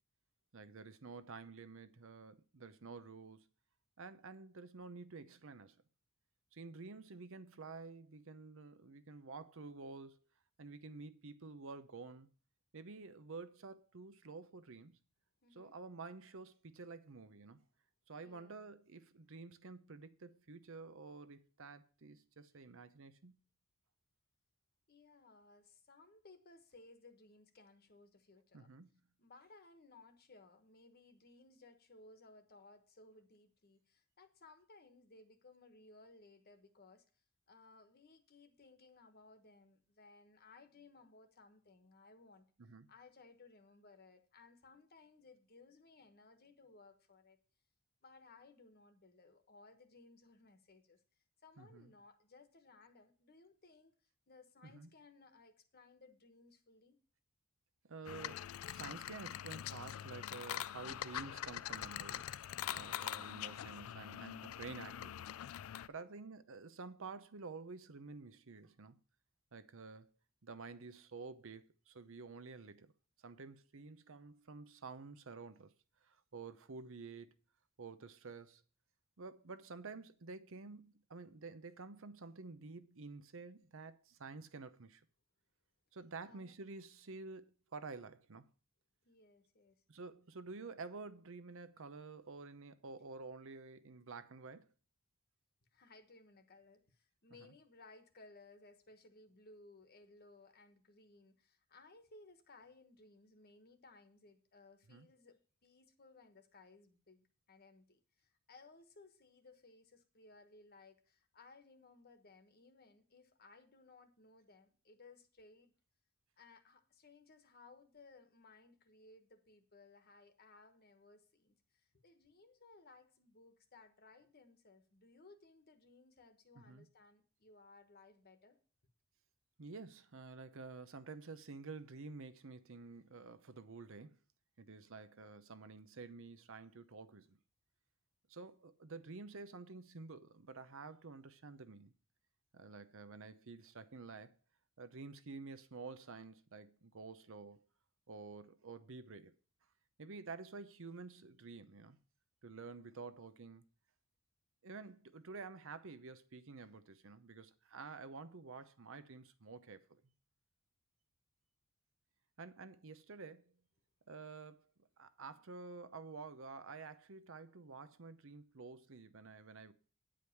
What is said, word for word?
Like there is no time limit, uh, there is no rules, and and there is no need to explain as well. So in dreams we can fly, we can uh, we can walk through walls, and we can meet people who are gone. Maybe words are too slow for dreams, so Mm-hmm. our mind shows picture like a movie, you know. So I Yeah. wonder if dreams can predict the future, or if that is just an imagination. Yeah, some people says the dreams can shows the future, Mm-hmm. but I'm not sure. Maybe dreams that shows our thoughts so deeply that sometimes they become a real later because uh, we keep thinking about them. When I dream about something I want, I Mm-hmm. try to remember it, and sometimes it gives me energy to work for it. But I do not believe all the dreams or messages. Some are Mm-hmm. not just random. Do you think the science Mm-hmm. can uh, explain the dreams fully? Uh, Science can explain parts like uh, how dreams come from memory, like uh, emotions and, and brain activity. But I think uh, some parts will always remain mysterious, you know. Like uh, the mind is so big, so we only a little. Sometimes dreams come from sounds around us, or food we ate, or the stress. But, but sometimes they came, I mean, they, they come from something deep inside that science cannot measure. So that Yeah. mystery is still what I like, you know. Yes, yes. So, so do you ever dream in a color or in a, or, or only in black and white? I dream in a color. Uh-huh. Many bright colors, especially blue, yellow, and green. I see the sky in dreams many times. It uh, Mhm. feels peaceful when the sky is big and empty. I also see the faces clearly, like I remember them, even if I do not know them. It is straight. Uh, h- strange is how the mind create the people I have never seen. The dreams are like books that write themselves. Do you think the dreams helps you Mhm. understand your life better? Yes, uh, like uh, sometimes a single dream makes me think uh, for the whole day. It is like uh, someone inside me is trying to talk with me. So uh, the dream says something simple, but I have to understand the meaning. Uh, like uh, when I feel stuck in life, uh, dreams give me a small signs like go slow or or be brave. Maybe that is why humans dream, you know, to learn without talking. Even t- today, I'm happy we are speaking about this, you know, because I, I want to watch my dreams more carefully. And and yesterday, uh, after our walk, uh, I actually tried to watch my dream closely when I when I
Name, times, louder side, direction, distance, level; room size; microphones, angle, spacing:
voice 1, 0.5-3.4 4.0-5.7 6.5-10.2 10.6-12.3 12.7-15.0 15.5-17.6 18.1-23.3 28.5-28.9 42.6-42.9 51.6-51.9 54.6-54.9 57.9-62.3 62.7-65.3 65.9-69.0 69.5-70.1 70.4-72.9 73.2-75.7 76.0-77.3 77.8-78.6 79.2-85.0 85.9-88.5 89.9-94.7 97.4-97.5 104.9-105.1 126.5-126.9 129.6-134.2 134.6-137.4 138.3-141.9 142.5-144.4 144.8-147.7 148.1-149.4 150.0-152.0 152.4-153.6 154.6-160.0 162.4-163.5 164.1-164.7 165.0-169.7, right 4 dB, 65° right, 0.8 m, -50 dB
voice 2, 15.4-15.7 18.2-18.6 24.9-28.7 29.2-37.0 37.5-42.5 42.9-47.4 48.0-51.0 51.4-53.9 54.3-57.0 65.7-66.1 86.2-86.5 89.0-89.8 95.7-115.7 116.4-128.6, left 3 dB, 45° left, 1.2 m, -62 dB
sound 1, 58.0-65.9, left 11 dB, 75° left, 0.3 m, -44 dB
9.5 x 5.1 x 7.0 m
head